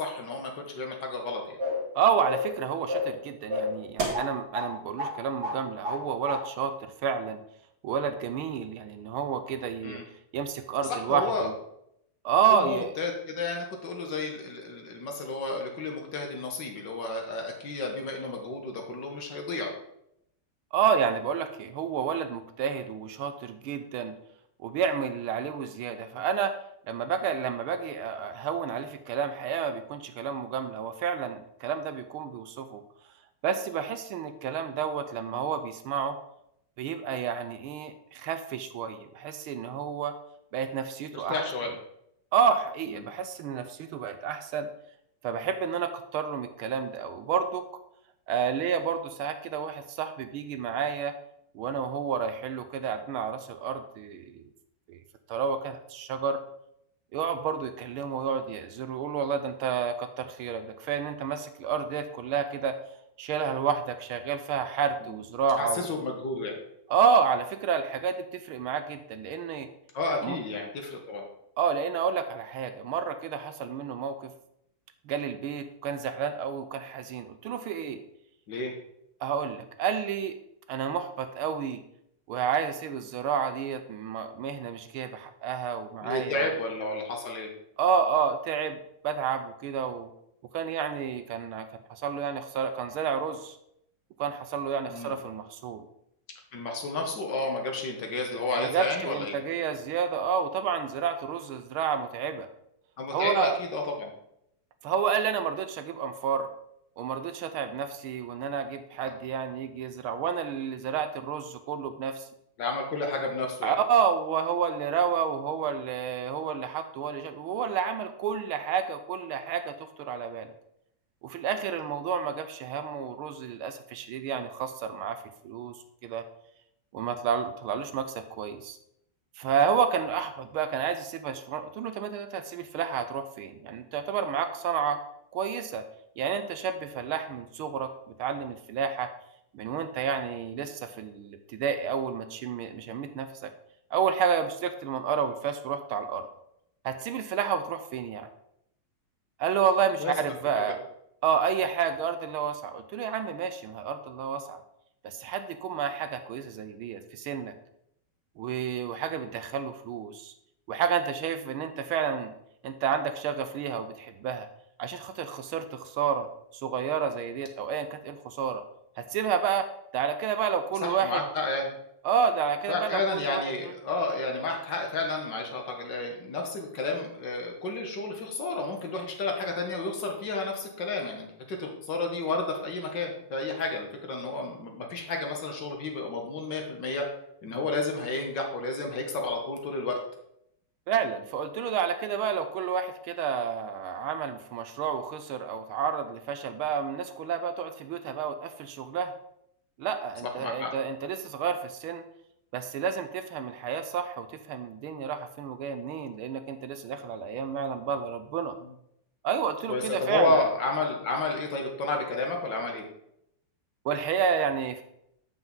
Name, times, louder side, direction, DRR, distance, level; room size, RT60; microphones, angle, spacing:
voice 1, 0.0-1.6 9.8-10.1 10.9-11.5 12.5-19.7 41.1-41.7 65.6-66.6 69.9-71.2 78.5-78.7 86.0-87.5 94.9-95.1 96.5-99.4 103.0-104.1 109.0-109.1 112.6-113.7 150.0-150.3 170.8-171.7 172.7-187.1 187.4-190.0 200.4-200.7 208.6-208.7 209.7-212.8, left 3 dB, 60° left, 2 dB, 1.7 m, -31 dB
sound 1, 1.6-1.9 2.2-2.6 2.9-3.2 3.5-4.7 5.0-5.2 5.4-6.0 6.3-6.4, left 1 dB, 50° right, 2.3 m, -30 dB
voice 2, 1.9-7.4 7.8-10.0 10.3-11.5 12.2-13.0 20.7-24.2 24.6-26.6 26.9-32.8 33.4-36.2 36.8-40.1 40.5-41.4 42.3-44.7 45.2-47.6 48.3-51.1 51.5-54.5 54.9-55.0 55.3-56.4 57.1-62.8 63.2-65.9 66.9-69.7 70.2-70.4 71.6-74.3 75.1-78.0 79.2-80.4 80.7-81.8 82.3-86.5 87.8-88.8 89.0-90.1 90.5-93.6 94.2-95.8 98.6-102.5 103.1-103.6 104.8-106.5 107.0-112.3 113.6-120.5 121.2-125.2 125.4-125.8 126.0-126.2 126.9-128.8 129.4-135.0 135.3-135.8 136.2-139.1 139.5-143.5 143.9-146.3 146.8-148.3 149.4-150.8 151.2-154.6 155.0-157.5 158.4-160.3 160.7-162.3 162.6-164.5 164.8-166.3 166.6-168.6 169.0-169.7 169.9-171.2 172.0-173.7 190.9-199.1 199.8-202.0 202.5-208.5 209.2-210.4 213.8-214.8, right 7 dB, 85° right, 9 dB, 1.5 m, -30 dB
7.8 x 5.9 x 3.9 m, 0.76 s
omnidirectional pair, 2.3 m